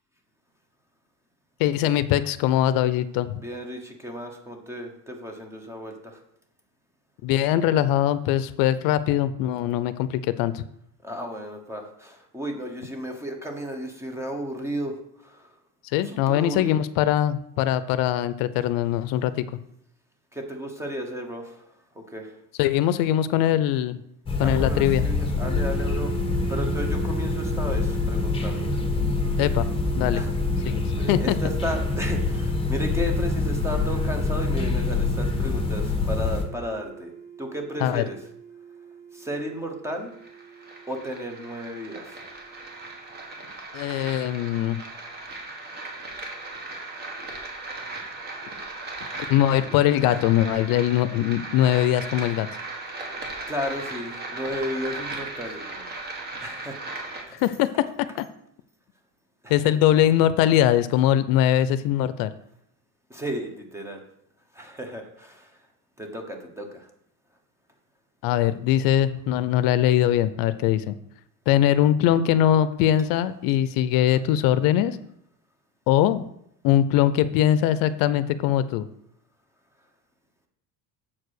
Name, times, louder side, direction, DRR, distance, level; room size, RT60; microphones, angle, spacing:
voice 1, 1.6-3.4 7.2-10.6 15.8-19.4 22.6-24.0 24.4-25.0 29.4-29.7 29.9-30.2 30.7-30.8 31.1-31.4 37.8-38.0 43.7-44.8 49.3-52.5 57.3-57.7 58.2-58.3 59.5-62.3 68.2-70.9 71.5-75.0 75.9-76.3 76.6-78.9, left 11 dB, 70° left, 14 dB, 0.6 m, -21 dB
voice 2, 3.4-6.2 11.0-15.5 16.0-16.8 20.3-21.6 21.9-22.4 24.4-26.2 26.5-28.7 30.1-37.1 37.4-38.2 39.1-40.1 40.9-42.2 49.9-50.1 53.5-55.9 56.4-56.8 57.3-57.4 59.4-59.5 63.1-64.0 64.5-65.6 66.0-66.9, equal, 5° right, 3 dB, 0.9 m, -34 dB
sound 1, 24.3-36.4, left 3 dB, 15° left, 1.2 m, -25 dB
sound 2, 25.4-43.3, right 7 dB, 60° right, 2.6 m, -39 dB
sound 3, 39.9-57.2, right 2 dB, 25° right, 1.4 m, -37 dB
7.4 x 4.7 x 6.4 m, 0.73 s
cardioid pair, 175°, 36 cm